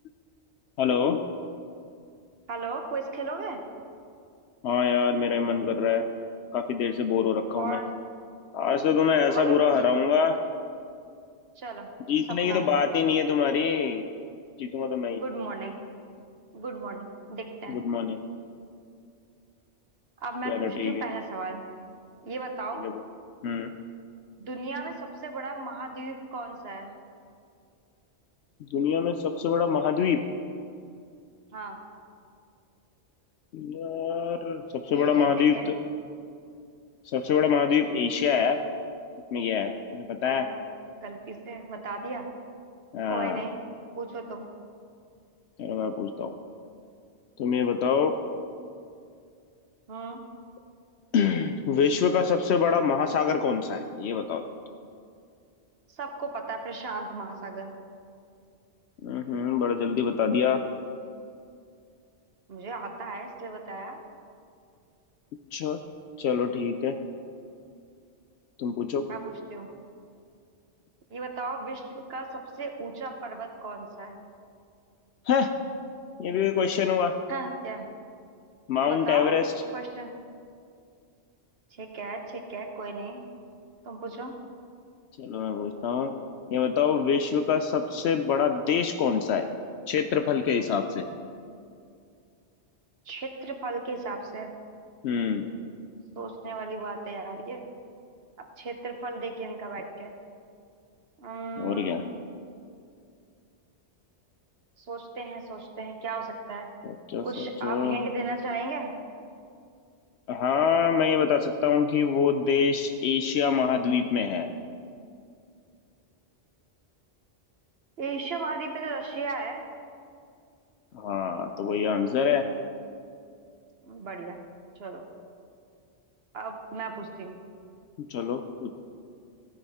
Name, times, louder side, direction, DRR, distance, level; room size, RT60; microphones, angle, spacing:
voice 1, 0.8-1.2 4.6-6.0 6.5-7.8 8.5-10.4 12.1-14.1 14.6-15.2 17.7-18.2 20.5-21.0 22.8-22.9 23.4-23.7 28.7-30.2 33.5-35.8 37.1-38.6 39.3-40.5 42.9-43.4 45.6-46.3 47.4-48.1 51.1-54.4 59.0-60.6 65.5-65.8 66.2-67.0 68.6-69.0 75.3-75.5 76.2-77.2 78.7-79.5 85.2-86.1 86.5-89.5 89.9-91.0 95.0-95.5 101.6-102.0 106.8-108.0 110.3-114.5 120.9-122.5 128.1-128.7, left 6 dB, 75° left, 8 dB, 0.8 m, -25 dB
voice 2, 2.5-3.6 7.5-7.9 9.3-9.8 11.6-11.9 12.3-12.6 15.1-15.8 16.5-17.8 20.2-21.6 22.2-22.9 24.4-26.9 31.5-31.8 34.9-35.7 40.2-40.6 41.0-42.3 43.1-43.6 44.0-44.5 49.9-50.2 55.9-57.7 62.5-64.0 69.1-69.7 71.1-74.2 77.3-77.9 78.8-80.1 81.7-83.2 83.8-84.3 93.0-94.5 96.2-97.7 98.6-100.2 101.2-102.0 104.8-106.7 107.2-108.9 118.0-119.6 123.8-124.4 124.8-125.0 126.3-127.4, right 3 dB, 60° right, 4 dB, 1.2 m, -36 dB
15.0 x 9.7 x 3.5 m, 2.3 s
omnidirectional pair, 1.2 m